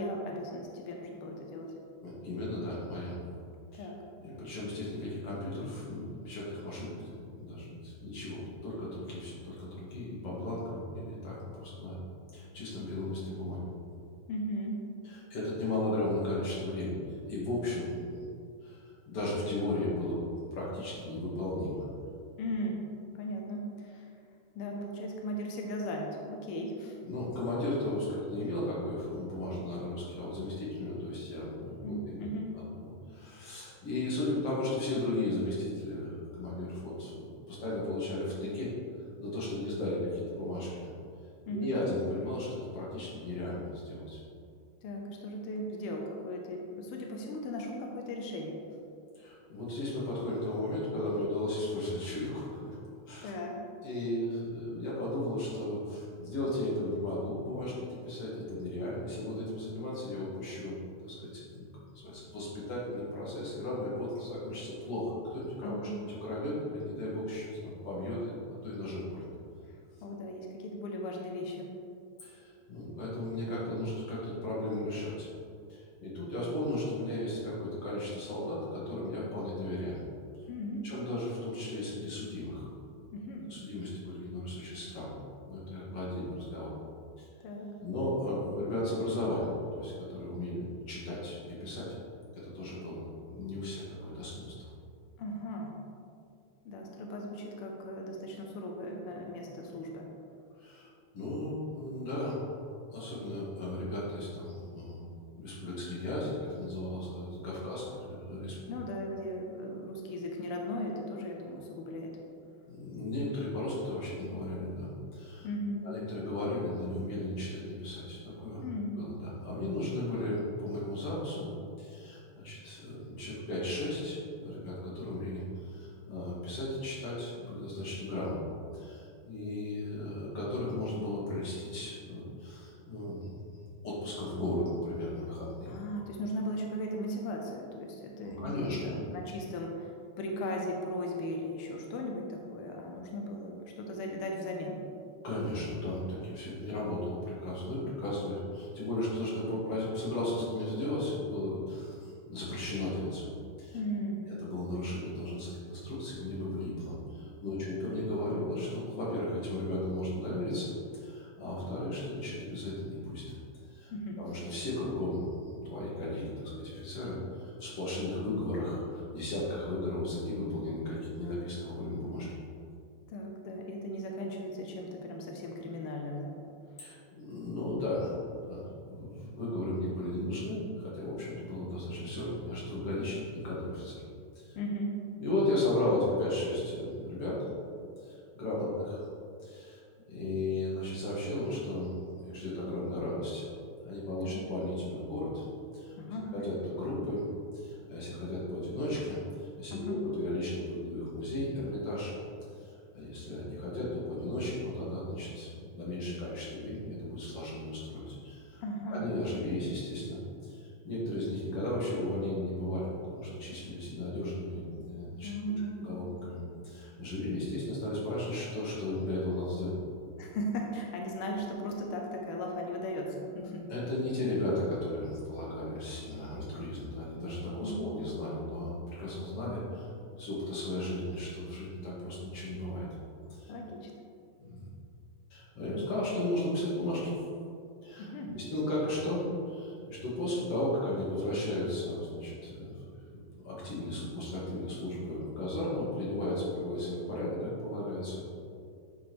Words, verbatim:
Обязанность тебе нужно было это делать. М, именно, да, моя. Так. И причем здесь никаких компьютеров, м, печатных машинок даже нет. Ничего. Только от руки всё. Только от руки. И по бланкам, или так просто на чистом белом листе бумаги. Мгм. Это отнимало огромное количество времени. И в общем, даже в теории было практически невыполнимо. М, понятно. Да, получается, командир всегда занят. Окей. Ну, командир-то, он сказать, не имел такой ф бумажной нагрузки, а вот заместитель у него, то есть я, был М, именно мгм. на одном. И судя по тому, что все другие заместители командиров вот постоянно получали втыки за то, что не сдали какие-то бумажки, ни Мгм. один понимал, что это практически нереально сделать. Так, и что же ты сделал? Какое ты судя по всему, ты нашел какое-то решение. Вот здесь мы подходим к тому моменту, когда мне удалось использовать чуйку. Так. И, э, я подумал, что сделать я этого не могу, бумажники писать- это нереально. Если буду этим заниматься, я упущу, так сказать, ну, как называется, воспитательный процесс, и рано или поздно закончится плохо. Кто-нибудь у кого Мгм. что-нибудь украдет или, не дай бог, еще там побьет, а то и ножом пырнет. О да, есть какие-то более важные вещи. Ну, поэтому мне как-то нужно как-то эту проблему решать. И тут я вспомнил, что у меня есть какое-то количество солдат, которым я вполне доверяю. М. Причем даже в том числе и среди судимых. Мгм. Судимости были в данном случае странные, но это отдельный разговор. Так. Но, э, ребята с образованием, то есть которые умели читать и писать, это тоже было не у всех такое достоинство. Ага. Да, стройбат звучит как, э, достаточно суровое, э, место службы. Ну, м, да. Особенно, э, ребята из там, м, Республики Средней Азии, как это называлось, да, из Кавказских ре Ну республик. да, где, э, русский язык не родной, это тоже, я думаю, усугубляет. М, некоторые по-русски-то вообще не говорили, да. Мгм. А некоторые говорили, но не умели ни читать, ни писать. Такое М. было, да. А мне нужны были по моему запису, значит, э, человек пять шесть ребят, которые умели, э, писать и читать, были достаточно грамотны, и, э, которых можно было прелестить, э, м, отпуском в горы, например, на выходные. А, то есть нужна была еще какая-то мотивация. То есть это Ну, не конечно. просто на чистом приказе, просьбе или еще что-нибудь такое, а нужно было что-то за дать взамен. Конечно, там таким всё это не работало по приказу. Ну и приказывали. Тем более, что то, что я про собирался с ними сделать, было запрещено делать. М. Это было нарушение должностных инструкций, мне бы влипло. Но чуйка мне говорила, что, во-первых, этим ребятам можно довериться, а во-вторых, что ничего не обязательно не будет. Мгм. Потому что все кругом твои коллеги, так сказать, офицеры, в сплошных выговорах, десятках выговоров за невыполненные какие-то ненаписанные вовремя бумажки. Так, да, и это не заканчивается чем-то прям совсем криминальным, да? Ну да, да. В выговоры мне были не нужны, хотя, в общем-то, было достаточно всё равно. Я же двухгодичник, не контр-офицер. Мгм. И вот я собрал этих пять шесть, э, ребят грамотных и, значит, сообщил им, что их ждет огромная радость. Они получат Так. дополнительный город, если Ага. хотят, то группой, а если хотят, поодиночке. Если Ага. группой, то я лично поведу их в музей Эрмитаж. А если не хотят, то поодиночке, но тогда, значит, на меньшее количество времени это будет сложнее устроить. Ага. Они оживились, естественно. Некоторые из них никогда вообще в увольнении не бывали, потому что числились ненадежными, э, значит, бывшими М. уголовниками. Оживились, естественно, стали спрашивать, что что им для этого надо сделать. Они знали, что просто так такая лафа не выдается. Мгм. Это не те ребята, которые полагались на альтруизм, да. Они даже такого слова не М. знали, но прекрасно знали из опыта своей жизни, что в жизни так просто ничего не бывает. Логично. Мгм. А я им сказал, что им нужно писать бумажки. Мгм. Объяснил, как и что. И что после того, как они возвращаются, значит, э, в активной с после активной службы в казарму, переодеваются, приводят себя в порядок, как полагается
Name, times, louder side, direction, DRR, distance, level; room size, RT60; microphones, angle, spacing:
voice 1, 0.0-1.7 3.8-4.0 14.3-14.8 22.4-22.8 23.1-24.1 24.5-27.0 31.8-32.5 41.5-41.7 44.8-48.6 53.2-53.6 65.6-66.0 70.0-71.7 80.5-80.8 83.1-83.5 87.4-87.7 95.2-95.7 96.6-100.1 108.7-112.2 115.4-115.9 118.6-119.0 135.7-144.8 153.7-154.3 157.5-157.7 163.9-164.2 173.1-176.4 184.6-185.0 194.2-194.4 196.0-196.3 199.7-200.0 208.6-209.1 215.2-215.8 220.2-223.7 227.6-227.9 233.5-233.9 238.0-238.3, equal, 80° left, 1 dB, 1.3 m, -37 dB
voice 2, 2.0-3.2 3.7-3.9 4.2-12.0 12.3-13.7 15.0-18.3 18.6-20.2 20.5-21.9 27.0-32.3 32.5-38.7 39.2-40.9 41.5-44.2 49.2-52.8 53.1-53.3 53.8-65.8 66.1-68.3 68.6-69.4 72.2-75.3 75.7-80.0 80.8-82.7 83.5-85.2 85.4-86.7 87.2-87.3 87.8-91.9 92.3-94.5 100.6-100.9 101.1-102.4 102.9-105.0 105.4-108.7 112.7-115.5 115.8-118.6 119.0-121.5 121.8-128.4 128.7-133.3 133.8-135.8 138.2-139.0 145.2-153.2 153.6-153.8 154.4-163.2 163.7-163.9 164.2-172.3 176.8-178.1 178.4-184.0 184.4-184.6 185.2-187.5 188.0-189.0 189.4-189.8 190.1-193.5 193.8-195.4 195.7-195.9 196.3-197.3 197.5-202.1 202.6-208.6 208.9-215.3 215.8-219.7 223.7-232.9 233.3-233.6 234.4-234.7 235.3-237.1 237.8-242.7 243.1-248.2, left 1 dB, 55° left, -7 dB, 2.7 m, -35 dB
9.5 x 5.0 x 3.2 m, 2.4 s
omnidirectional pair, 3.4 m